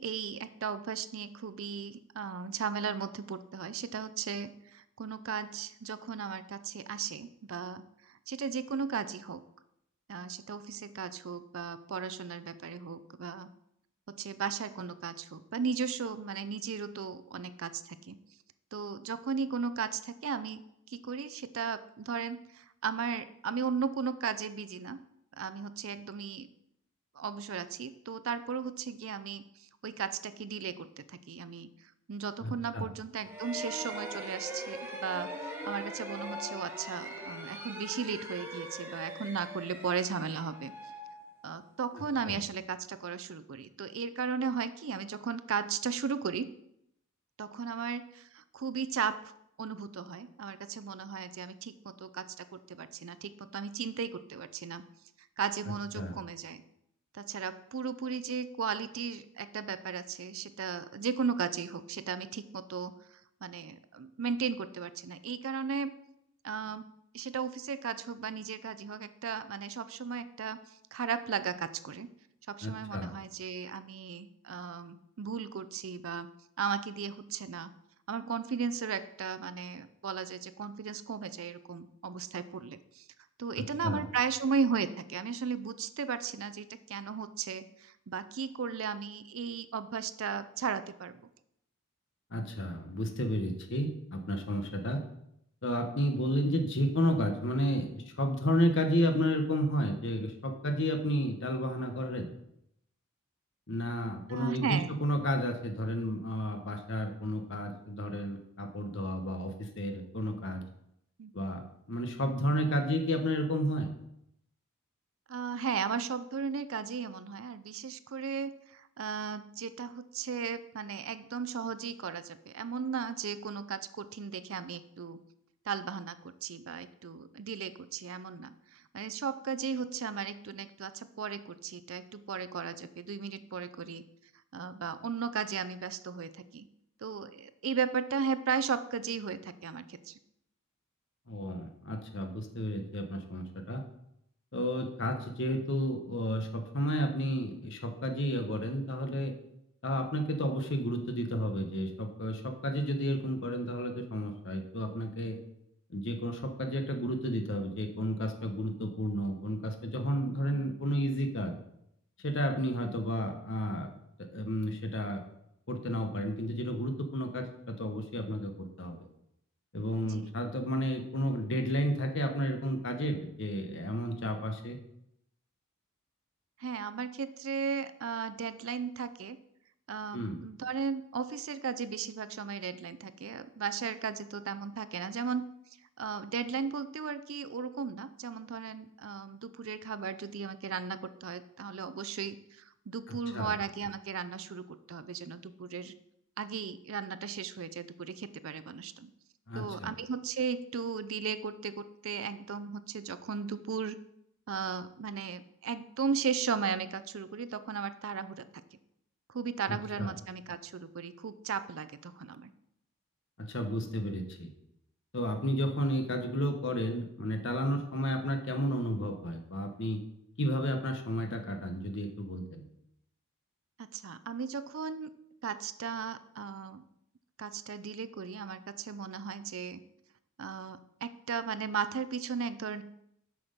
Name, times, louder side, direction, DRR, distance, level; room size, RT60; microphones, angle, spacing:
voice 1, 0.0-7.8 8.3-9.4 10.1-13.5 14.2-18.2 18.7-20.6 20.9-25.0 25.4-26.5 27.2-29.4 29.8-31.7 32.1-40.7 41.4-46.5 47.4-49.2 49.6-54.9 55.4-56.6 57.1-62.9 63.4-65.9 66.4-66.9 67.1-70.6 70.9-72.1 72.5-76.3 76.6-77.7 78.1-83.0 83.4-91.2 104.3-104.9 111.2-111.3 115.3-125.2 125.7-134.0 134.5-136.7 137.0-140.2 160.5-160.7 162.8-162.9 170.0-170.3 176.6-179.4 179.9-185.4 186.0-195.9 196.4-199.1 199.5-204.0 204.5-208.5 209.3-212.5 223.8-225.1 225.4-226.8 227.4-229.8 230.4-232.8, right 6 dB, 70° right, 14 dB, 0.5 m, -36 dB
voice 2, 32.4-32.9 42.3-42.4 55.9-56.2 72.6-73.1 83.6-84.0 92.3-95.0 95.6-102.3 103.7-110.6 111.3-113.9 141.3-143.8 144.5-149.3 149.8-155.4 155.9-161.5 162.2-163.9 164.3-165.2 165.7-169.1 169.7-174.8 180.1-180.4 193.1-193.5 199.5-199.9 209.7-210.1 213.4-214.5 215.1-220.0 220.4-222.6, equal, 60° left, 6 dB, 1.1 m, -32 dB
sound 1, 33.2-41.9, equal, 10° right, 1.2 m, -42 dB
7.8 x 6.1 x 5.1 m, 0.76 s
head